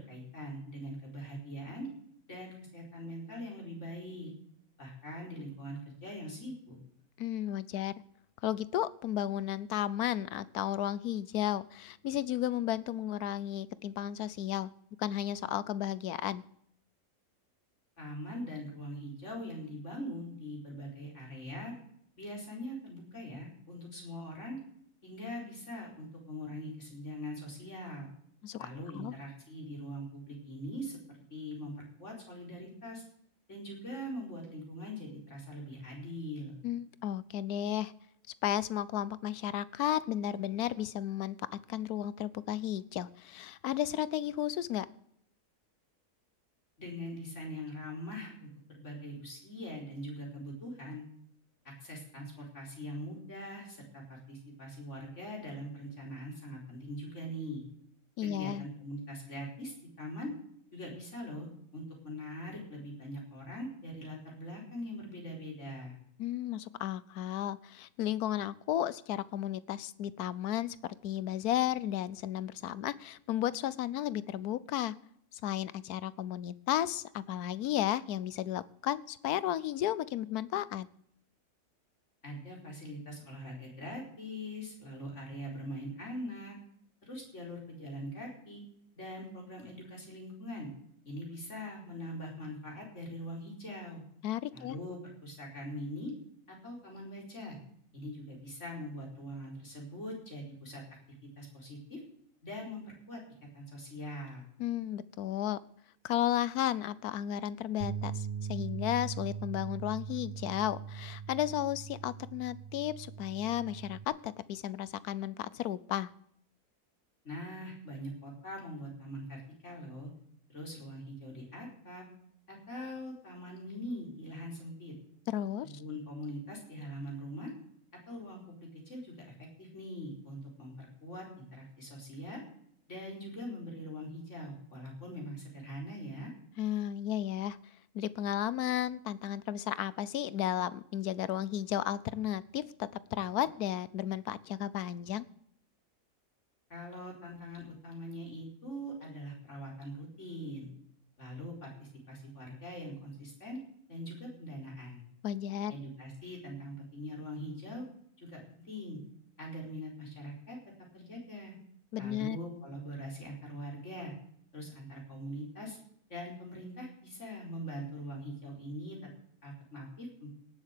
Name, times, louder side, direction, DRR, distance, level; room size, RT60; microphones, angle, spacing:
voice 1, 0.0-1.9 2.3-4.3 4.8-6.8 18.0-21.7 22.2-24.6 25.0-28.1 28.6-31.0 31.3-33.0 33.5-36.6 46.8-51.0 51.6-57.6 58.2-60.3 60.7-65.9 82.2-86.6 87.0-88.6 89.0-90.7 91.0-94.0 94.5-96.1 96.5-97.6 97.9-100.8 101.4-102.0 102.4-103.2 103.5-104.5 117.2-120.1 120.5-122.0 122.5-124.9 125.6-127.5 128.1-132.4 132.9-136.3 146.7-150.7 151.2-153.6 153.9-155.0 155.7-157.8 158.2-159.0 159.4-160.6 160.9-161.5 162.0-164.1 164.5-165.8 166.1-169.0 169.4-170.3, equal, 50° left, -2 dB, 5.0 m, -42 dB
voice 2, 7.2-7.9 8.4-14.7 15.0-16.4 28.4-28.7 28.9-29.1 36.6-37.9 38.4-44.9 58.2-58.7 66.2-70.8 71.0-74.9 75.3-80.9 94.2-94.8 104.6-105.6 106.0-116.1 125.3-125.7 136.6-137.6 137.9-145.3 155.2-155.7 161.9-162.4, left 12 dB, 85° left, 18 dB, 1.2 m, -33 dB
sound 1, 107.8-114.1, right 7 dB, 45° right, 0.7 m, -40 dB
18.0 x 7.5 x 6.6 m, 0.68 s
omnidirectional pair, 1.6 m